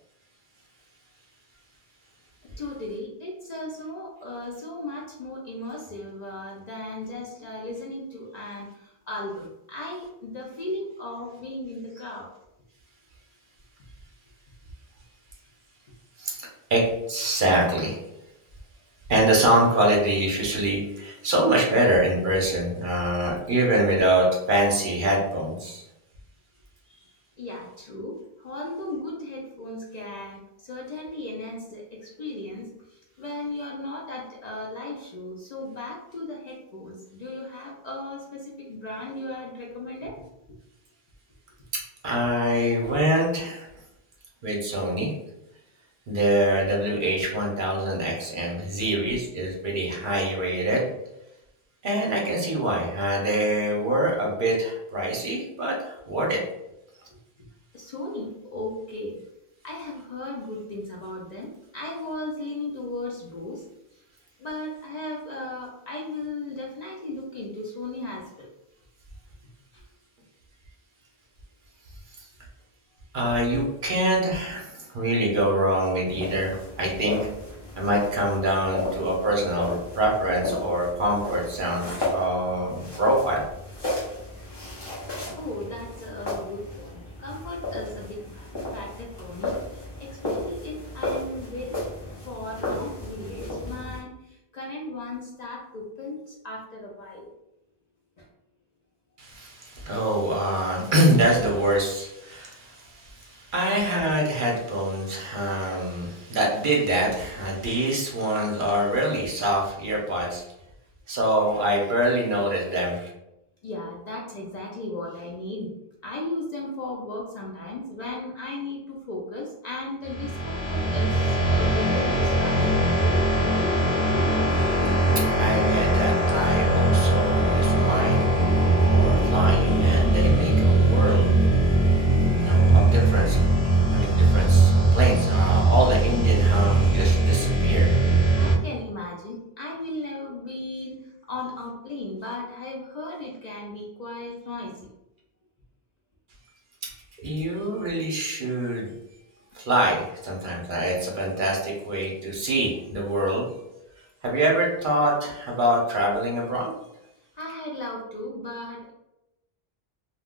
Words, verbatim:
Totally, it's uh, so uh, so much more immersive uh, than just uh, listening to an album. I the feeling of being in the crowd. Exactly. And the sound quality is usually so much better in person, uh, even without fancy headphones. Yeah, true. Although good headphones can certainly enhance the experience when you're not at a live show. So back to the headphones. Do you have a specific brand you had recommended? I went with Sony. Their W H one thousand X M series is pretty high rated, and I can see why. Uh, they were a bit pricey, but worth it. Sony. Okay. I have heard good things about them. I was leaning towards Bose, but I have uh, I will definitely look into Sony as well. Uh, you can't really go wrong with either. I think it might come down to a personal preference or comfort sound uh, profile. Oh, that's a good point. Comfort is a big fa- factor for me, especially if I am with for long periods. My current ones start to pinch after a while. Oh, uh, that's the worst. I had headphones um, that did that. Uh, these ones are really soft earbuds, so I barely noticed them. Yeah, that's exactly what I need. I use them for work sometimes when I need to focus, and the discomfort is a bit disheartening. I get that. I also use mine for flying, and they make a world you know, of difference. I mean, difference. Planes, uh, all the engine hum just disappear. I can imagine. I will never be on a plane, but I've heard it can be quite noisy. You really should fly sometimes. Uh, it's a fantastic way to see the world. Have you ever thought about traveling abroad? I had loved to, but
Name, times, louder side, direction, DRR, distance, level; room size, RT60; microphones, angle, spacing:
voice 1, 2.6-12.3 26.9-40.2 57.4-57.5 57.7-59.2 59.6-63.6 63.9-64.0 64.4-68.5 69.7-69.8 85.3-88.5 88.7-91.8 92.2-97.3 98.2-98.3 113.6-115.7 116.0-123.0 138.4-144.9 149.4-149.6 157.3-158.9, left 2 dB, 50° left, -3 dB, 0.5 m, -36 dB
voice 2, 16.2-18.0 19.1-25.8 42.0-43.7 44.4-45.1 46.1-50.8 51.8-56.4 72.2-72.3 73.1-77.2 77.8-83.5 99.2-110.4 111.1-113.1 124.5-137.9 146.8-146.9 147.2-148.9 149.5-153.5 154.2-156.7, right 1 dB, 55° right, -2 dB, 0.8 m, -25 dB
sound 1, 76.1-94.0, left 2 dB, 25° left, 0.9 m, -34 dB
sound 2, 120.0-138.6, right 2 dB, 80° left, 1.0 m, -20 dB
2.3 x 2.2 x 3.5 m, 0.88 s
omnidirectional pair, 1.1 m